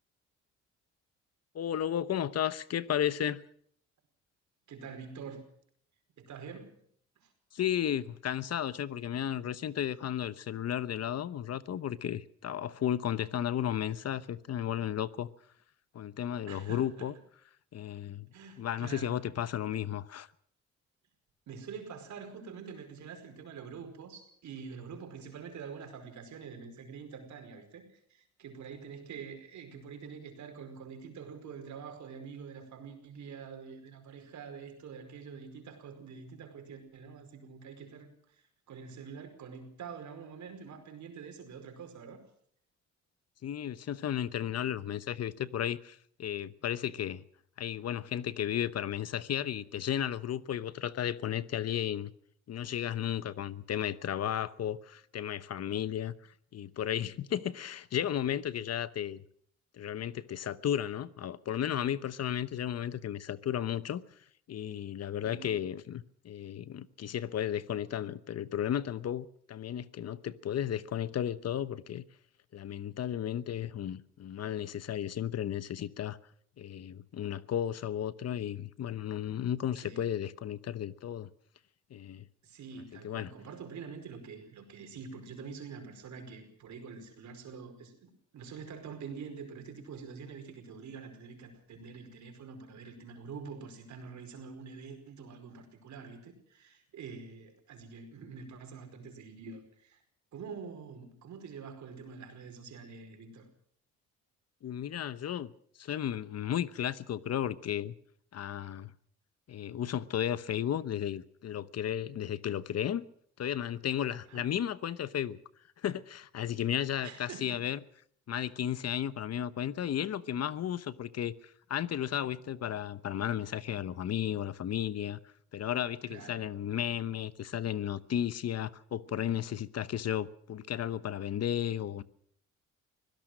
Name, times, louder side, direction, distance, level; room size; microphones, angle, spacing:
voice 1, 1.5-3.4 7.5-15.3 15.9-17.1 17.7-18.3 18.6-20.3 43.4-47.2 47.6-52.1 52.5-56.1 56.5-59.2 59.7-64.0 64.5-72.0 72.5-76.2 76.6-81.3 81.9-82.2 83.0-83.3 104.6-105.5 105.8-107.9 108.3-108.9 109.5-113.0 113.4-115.4 115.8-117.8 118.3-132.0, left 10 dB, 55° left, 1.0 m, -34 dB
voice 2, 4.7-5.4 6.2-6.7 7.2-7.3 16.5-17.1 18.3-19.1 21.5-42.2 65.2-65.6 79.8-80.1 82.4-100.0 100.3-103.5 114.3-114.5 117.0-117.6 126.1-126.5, right 6 dB, 70° right, 5.1 m, -46 dB
24.0 x 17.0 x 6.4 m
cardioid pair, 90°, 30 cm